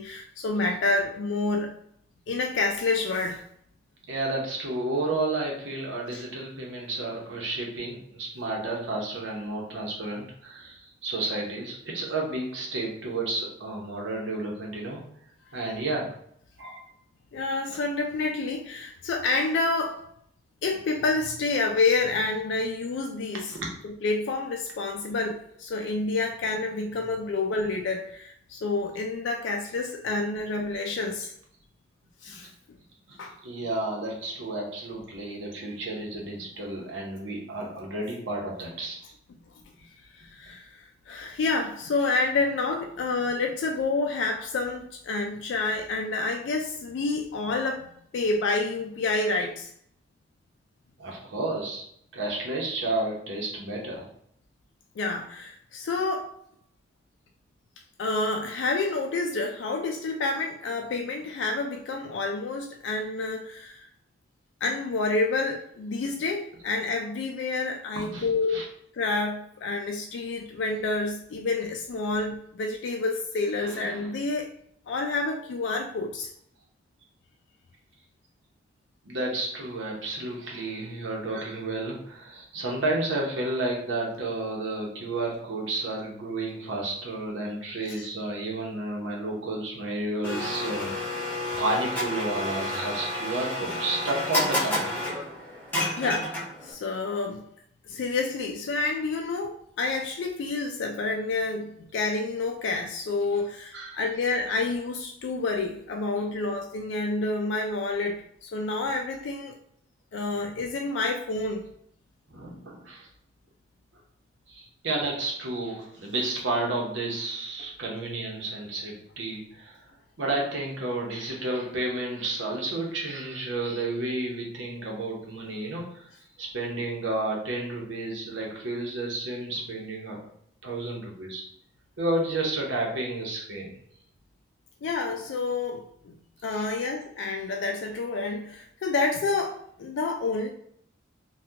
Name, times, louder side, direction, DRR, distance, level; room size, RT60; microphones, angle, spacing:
voice 1, 0.0-1.8 2.3-3.4 6.1-6.2 17.3-20.0 20.6-23.5 23.8-31.3 32.2-32.5 33.2-33.3 40.1-40.7 41.1-49.7 55.0-56.4 58.0-63.9 64.6-68.7 68.9-74.5 74.9-76.3 87.9-88.1 96.0-97.5 97.9-109.6 110.1-111.7 134.8-136.1 136.4-140.5, left 3 dB, 75° left, 2 dB, 0.3 m, -28 dB
voice 2, 4.1-15.0 15.5-16.1 16.6-16.9 23.5-23.7 32.3-32.5 33.1-39.0 51.0-51.8 52.1-54.1 68.0-68.3 68.5-68.6 73.6-74.1 79.0-90.9 91.6-95.0 103.7-104.0 106.2-106.3 112.3-113.1 114.5-119.9 120.2-126.1 126.4-130.3 130.6-131.4 132.0-133.8 136.5-136.7, right 2 dB, 80° right, -1 dB, 0.8 m, -31 dB
Domestic sounds home sounds, 90.2-96.7, left 1 dB, 10° left, 0.7 m, -30 dB
2.7 x 2.3 x 3.6 m, 0.68 s
head